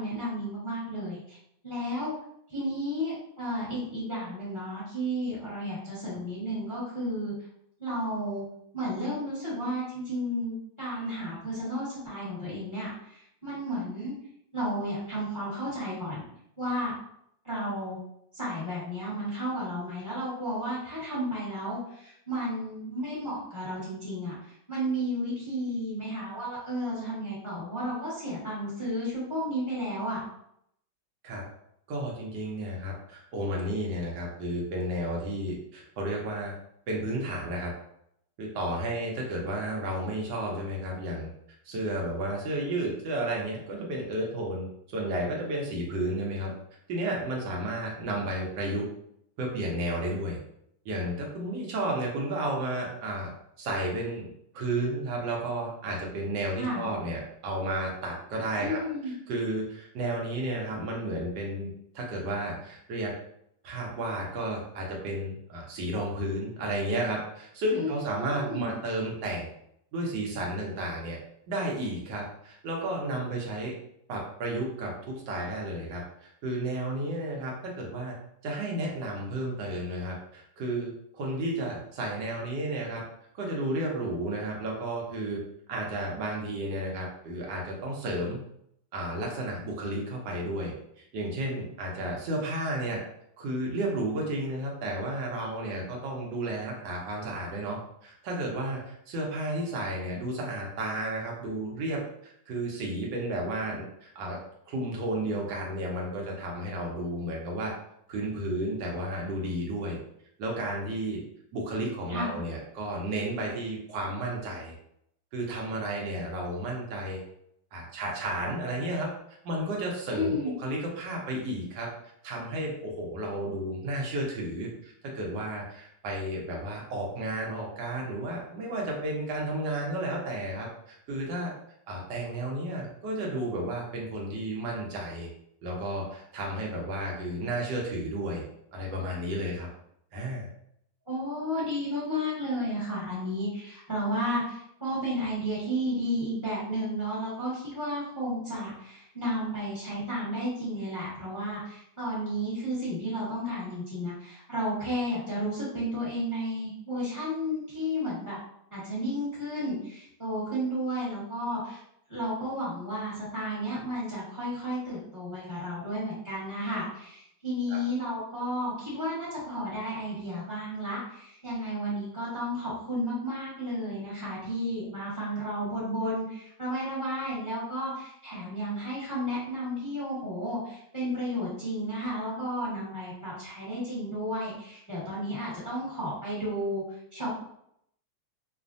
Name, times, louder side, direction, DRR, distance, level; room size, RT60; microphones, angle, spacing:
voice 1, 0.0-1.4 1.6-2.1 2.5-7.3 7.8-8.4 8.7-14.1 14.5-16.2 16.6-16.9 17.4-18.0 18.3-24.3 24.7-30.2 56.6-56.9 58.6-59.1 67.7-68.7 112.1-112.3 120.1-120.5 141.1-158.4 158.7-161.8 162.1-186.8 187.1-187.3, equal, 10° left, -9 dB, 0.9 m, -32 dB
voice 2, 31.9-36.5 36.9-37.7 38.4-41.3 41.6-46.5 46.9-48.9 49.4-50.4 50.8-53.3 53.6-54.3 54.5-58.8 59.3-63.1 63.6-69.5 69.9-71.2 71.5-73.7 74.1-78.2 78.4-83.0 83.3-85.4 85.7-88.4 88.9-93.0 93.4-104.4 104.7-107.7 108.1-110.0 110.4-111.2 111.5-114.7 115.3-117.2 117.7-119.1 119.4-121.9 122.2-131.5 131.9-135.3 135.6-138.4 138.7-139.7 140.1-140.5 167.7-167.8, right 1 dB, 80° right, -2 dB, 1.3 m, -32 dB
3.2 x 2.1 x 2.5 m, 0.73 s
omnidirectional pair, 2.0 m